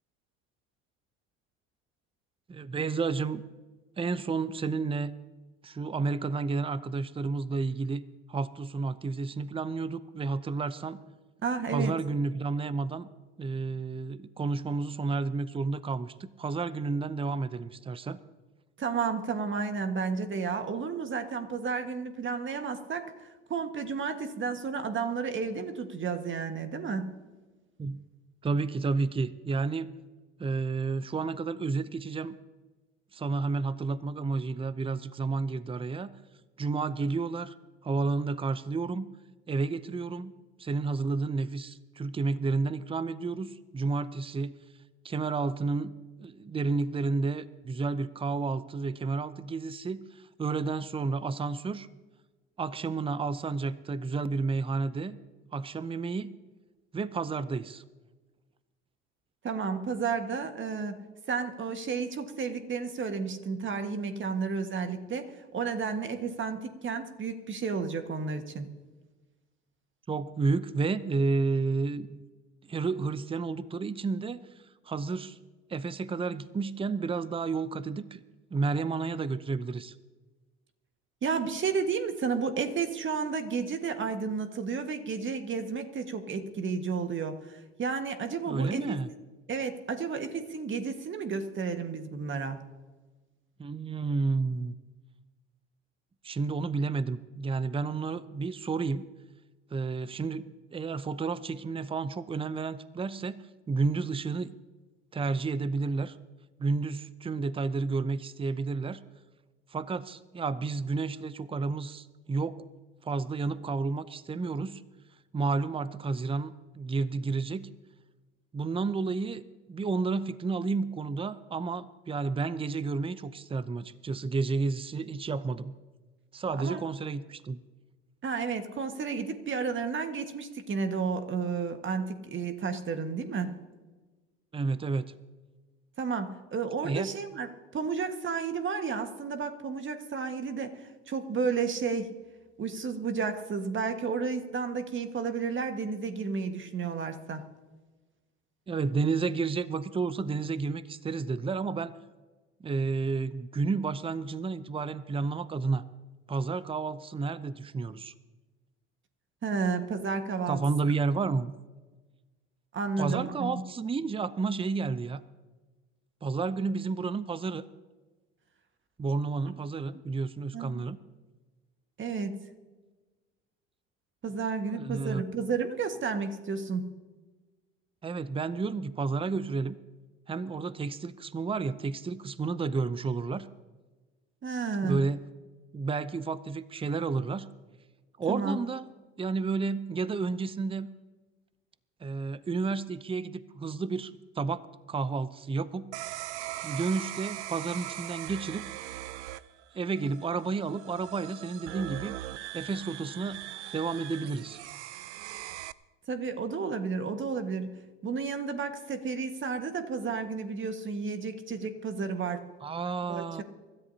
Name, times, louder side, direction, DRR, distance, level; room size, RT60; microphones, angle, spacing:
voice 1, 2.5-3.4 4.0-5.1 5.6-11.0 11.7-13.1 13.4-18.2 27.8-28.0 28.4-29.9 30.4-32.3 33.1-36.1 36.6-37.6 37.8-39.1 39.5-40.3 40.6-44.6 45.0-45.9 46.2-51.9 52.6-55.2 55.5-56.3 56.9-57.8 70.1-72.2 72.6-74.4 74.9-75.4 75.7-78.2 78.5-79.9 88.5-89.1 93.6-94.7 96.2-99.0 99.7-104.5 105.1-106.2 106.6-109.0 109.7-112.6 113.0-114.8 115.3-117.7 118.5-119.4 119.7-125.8 126.3-127.6 134.5-135.1 136.8-137.1 148.7-151.9 152.6-155.8 156.3-158.1 160.5-161.5 163.0-165.2 166.2-167.7 169.0-171.0 174.8-175.2 178.0-179.8 180.3-183.5 184.8-185.2 185.7-187.5 188.2-188.9 189.2-190.9 192.0-195.9 196.6-198.7 199.7-202.2 202.5-203.4 203.7-204.6 212.6-213.4, right 4 dB, 15° right, 17 dB, 0.7 m, -31 dB
voice 2, 11.4-11.9 18.8-27.2 59.4-60.9 61.3-68.7 81.2-89.0 89.5-92.7 126.6-126.8 128.2-133.5 136.0-142.1 142.6-147.4 159.4-160.6 162.7-163.6 170.5-170.8 172.0-172.4 174.2-176.9 184.4-185.0 188.3-188.6 206.1-207.7 208.0-212.4 213.1-213.4, right 5 dB, 35° right, 8 dB, 1.7 m, -32 dB
sound 1, 195.9-205.7, right 15 dB, 80° right, 0.5 m, -40 dB
24.5 x 13.5 x 2.8 m, 1.3 s
hypercardioid pair, 70°, 34 cm